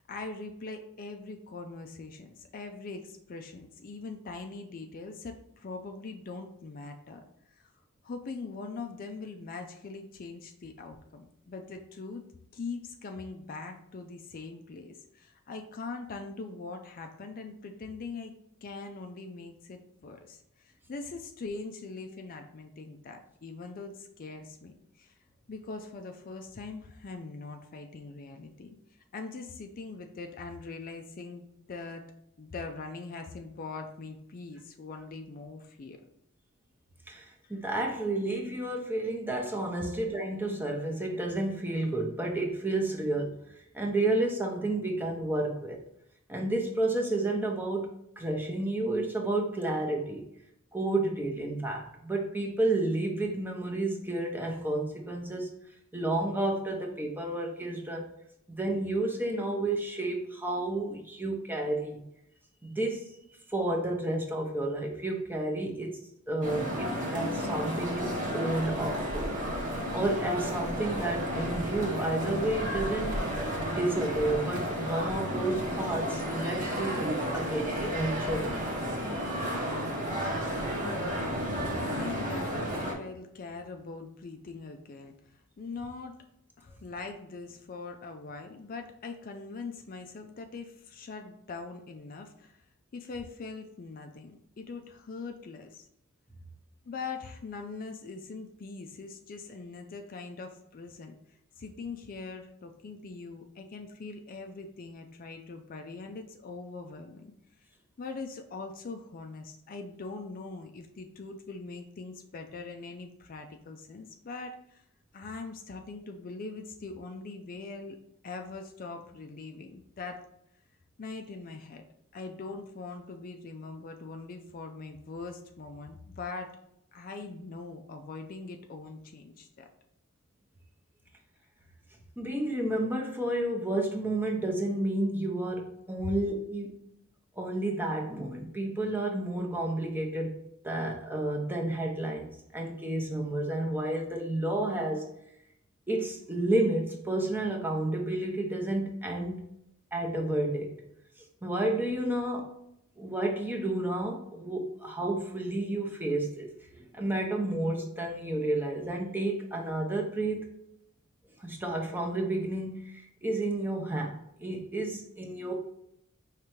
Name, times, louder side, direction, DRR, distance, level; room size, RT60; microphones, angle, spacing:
voice 1, 0.0-7.6 8.0-12.2 12.5-18.4 18.6-25.1 25.5-32.0 32.4-36.0 37.4-37.5 81.8-86.2 86.6-92.6 92.9-95.8 96.8-101.1 101.6-107.3 108.0-114.8 115.1-120.2 121.0-121.8 122.1-126.6 126.9-129.7 136.0-136.1, left 4 dB, 40° left, 5 dB, 0.4 m, -42 dB
voice 2, 37.1-43.3 43.7-45.8 46.3-47.9 48.2-50.2 50.7-55.5 55.9-58.1 58.5-62.0 62.6-63.1 63.5-66.0 66.3-69.4 69.9-73.2 73.6-78.5 132.2-136.7 137.4-140.4 140.6-145.1 145.9-149.4 149.9-150.7 151.4-152.5 153.0-156.5 156.8-160.5 161.4-165.5, right 2 dB, 10° right, 0 dB, 0.7 m, -31 dB
sound 1, 66.4-82.9, equal, 35° right, 1.0 m, -32 dB
5.1 x 3.2 x 3.0 m, 0.78 s
head